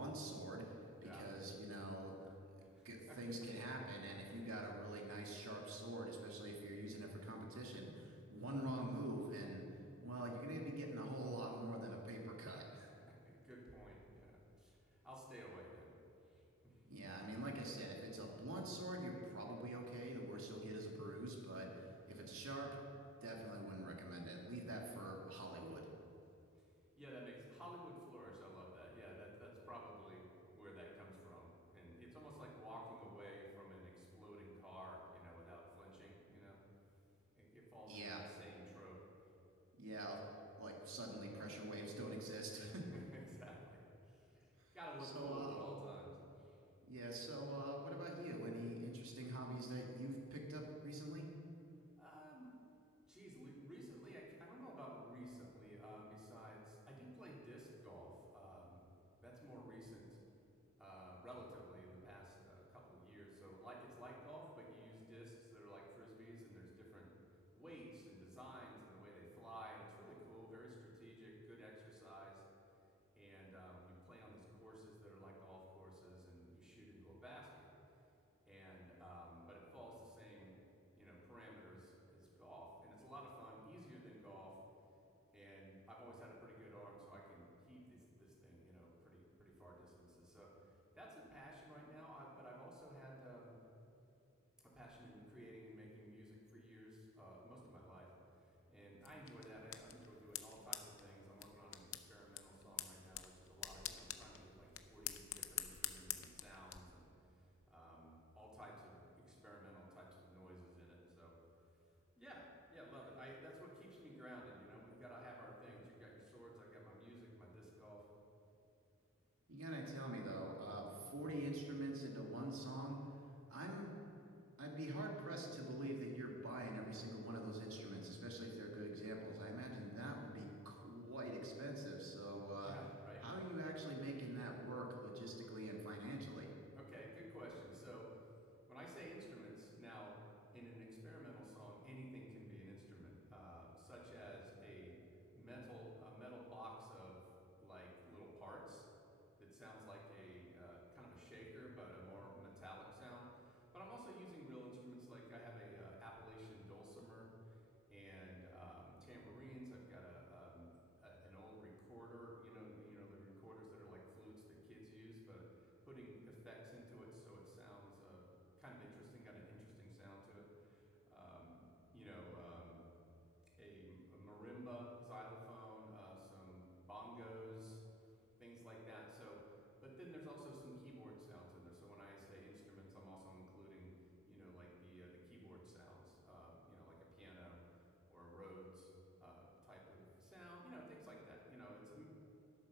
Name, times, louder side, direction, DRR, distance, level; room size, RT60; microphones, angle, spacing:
voice 1, 0.0-0.8 1.0-2.1 2.8-9.6 10.0-12.9 16.9-22.7 23.2-25.9 37.9-38.2 39.8-40.2 40.6-42.9 45.0-45.6 46.9-51.3 119.5-123.0 123.5-123.9 124.6-132.7 133.2-136.5, right 1 dB, 85° right, 1 dB, 2.0 m, -46 dB
voice 2, 1.0-1.3 2.6-3.2 4.3-4.5 12.8-12.9 13.2-15.9 16.2-16.8 26.9-36.6 37.3-39.0 42.6-46.6 52.0-52.5 53.0-58.8 59.2-60.2 60.8-67.1 67.5-72.4 73.1-77.7 78.5-80.6 81.0-84.6 85.3-90.7 90.9-93.6 94.6-98.1 98.7-107.1 107.4-111.3 112.2-118.1 132.5-133.3 136.7-138.1 138.7-140.2 140.5-145.0 145.3-147.2 147.6-148.9 149.4-157.6 157.9-160.7 161.0-168.3 168.6-171.6 171.9-172.8 173.6-177.8 178.4-179.4 179.8-183.9 184.2-188.9 189.2-192.0, equal, 5° right, -6 dB, 2.8 m, -56 dB
sound 1, 99.0-106.8, left 12 dB, 75° left, 0.7 m, -48 dB
12.0 x 8.5 x 6.3 m, 2.7 s
head